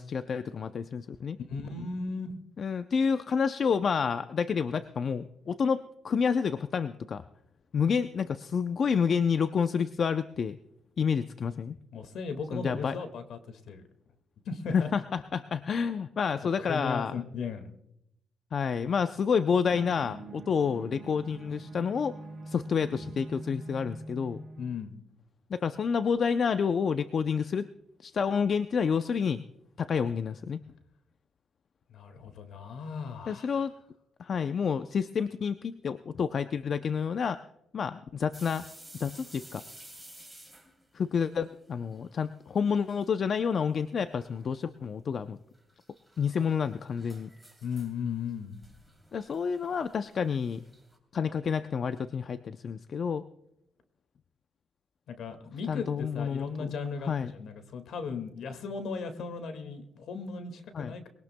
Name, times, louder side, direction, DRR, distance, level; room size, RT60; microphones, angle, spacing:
voice 1, 0.0-1.4 2.6-7.2 7.7-10.6 11.0-11.7 12.5-12.9 14.7-17.1 18.5-22.2 22.5-24.4 25.5-27.7 28.0-29.4 29.8-30.6 33.3-33.7 34.2-37.4 37.7-38.6 38.9-39.6 40.9-45.4 46.2-47.3 49.1-50.6 51.1-53.2 55.7-56.7 57.1-57.3 60.7-60.9, left 6 dB, 50° left, 11 dB, 0.5 m, -29 dB
voice 2, 1.5-2.4 11.9-13.8 14.5-14.9 16.6-17.7 24.6-24.9 31.9-33.6 47.6-48.6 55.1-61.1, left 5 dB, 70° left, 8 dB, 1.8 m, -36 dB
sound 1, 19.7-24.7, right 2 dB, 30° right, 5.6 m, -44 dB
sound 2, 38.3-42.1 42.4-43.1 43.4-43.5 44.2-44.6 45.5-51.0, right 1 dB, ahead, 3.0 m, -53 dB
22.5 x 18.0 x 2.2 m, 0.80 s
cardioid pair, 90°, 0 cm